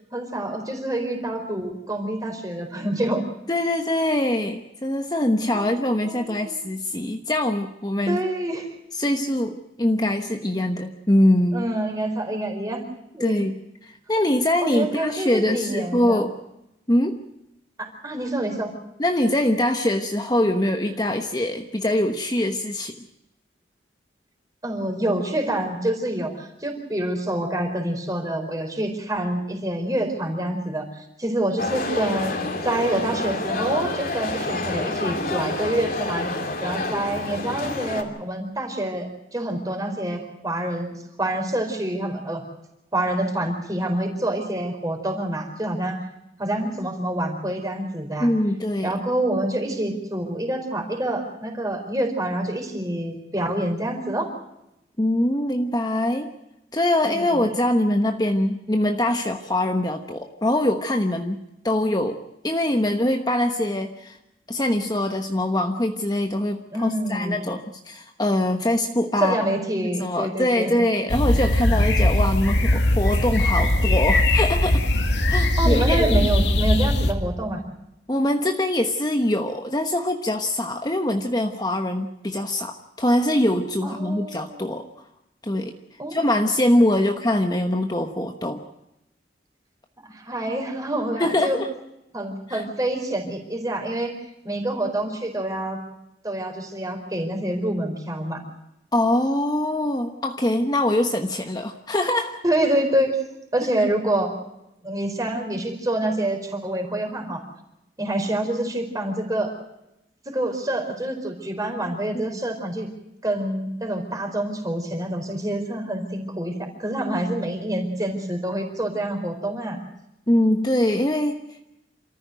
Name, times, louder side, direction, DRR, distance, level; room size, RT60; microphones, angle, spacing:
voice 1, 0.1-3.2 5.5-5.8 6.0-6.6 8.1-8.6 11.5-12.8 13.1-13.4 14.6-16.2 17.8-18.7 24.6-36.3 36.6-42.4 42.9-46.0 46.4-48.3 48.8-54.3 57.1-57.4 66.7-67.5 69.2-70.7 75.6-77.6 83.8-84.7 86.0-86.2 90.0-91.6 92.1-94.1 94.4-95.8 96.2-98.4 102.4-103.2 103.5-104.3 104.8-107.4 108.0-109.5 110.2-112.9 113.2-119.8, right 1 dB, 20° right, 3 dB, 4.6 m, -27 dB
voice 2, 3.5-8.2 8.9-11.7 13.2-13.6 13.8-16.3 16.9-17.2 19.0-22.9 48.2-49.0 55.0-56.3 56.7-64.2 64.5-69.4 70.0-74.8 75.3-76.2 78.1-84.9 85.4-85.7 86.1-88.6 91.2-91.7 92.5-92.6 98.9-102.4 112.1-112.4 120.3-121.4, left 1 dB, 20° left, 5 dB, 1.1 m, -23 dB
sound 1, 31.6-38.0, left 2 dB, 55° left, 2.8 m, -28 dB
sound 2, 71.1-77.1, left 1 dB, 85° left, 2.4 m, -20 dB
27.5 x 14.5 x 8.0 m, 0.87 s
head